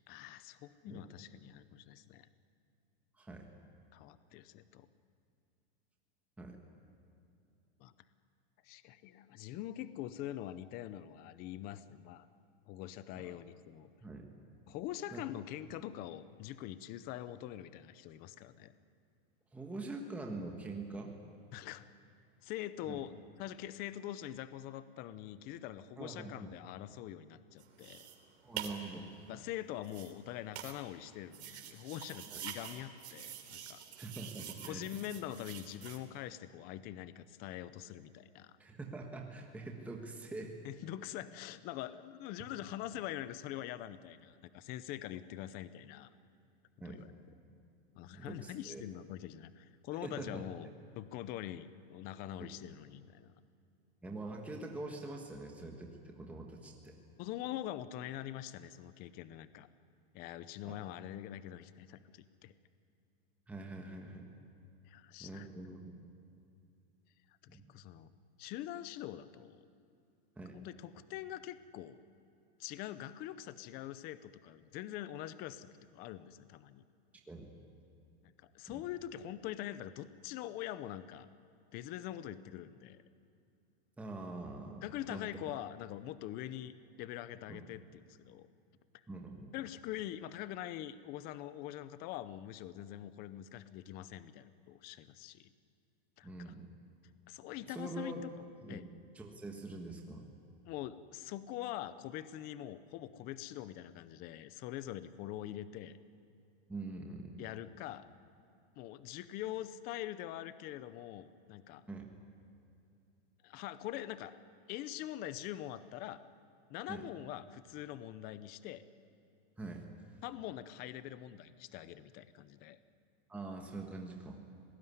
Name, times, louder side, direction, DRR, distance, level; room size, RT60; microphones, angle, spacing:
voice 1, 0.1-2.3 3.9-4.9 7.8-7.9 8.6-12.3 12.7-13.9 14.7-18.7 21.5-21.9 22.4-28.1 29.3-33.8 34.7-38.5 40.6-46.1 46.8-47.1 47.9-50.7 51.0-53.3 57.2-59.7 60.1-62.5 64.9-65.5 67.5-68.1 68.4-69.7 70.5-72.0 72.6-76.8 78.2-81.3 81.7-83.0 84.8-86.7 87.0-88.5 89.5-95.5 96.2-96.6 97.3-98.3 98.7-98.8 100.6-106.0 107.4-108.0 108.8-111.8 113.4-114.3 114.7-116.2 116.7-118.8 120.2-122.8, left 13 dB, 30° left, 14 dB, 0.7 m, -44 dB
voice 2, 3.2-3.5 6.4-6.6 13.1-13.4 14.0-14.3 15.1-15.2 19.5-21.1 22.9-23.0 26.0-26.5 28.4-29.1 32.3-32.5 34.0-34.9 38.6-40.5 46.8-47.0 48.1-48.8 50.0-50.5 52.4-52.5 54.0-57.0 60.6-60.8 63.5-64.3 65.2-65.9 67.5-67.6 70.4-70.6 77.3-77.5 78.7-78.8 84.0-85.3 87.5-87.6 89.1-89.5 96.2-96.7 97.7-98.2 98.6-98.8 99.1-100.3 106.7-107.4 111.9-112.1 116.9-117.0 119.6-119.8 123.3-124.4, right 2 dB, 5° right, 1 dB, 1.5 m, -44 dB
sound 1, 27.6-36.0, right 9 dB, 85° right, 3.5 m, -47 dB
25.5 x 19.0 x 9.6 m, 2.5 s
supercardioid pair, 165°, 32 cm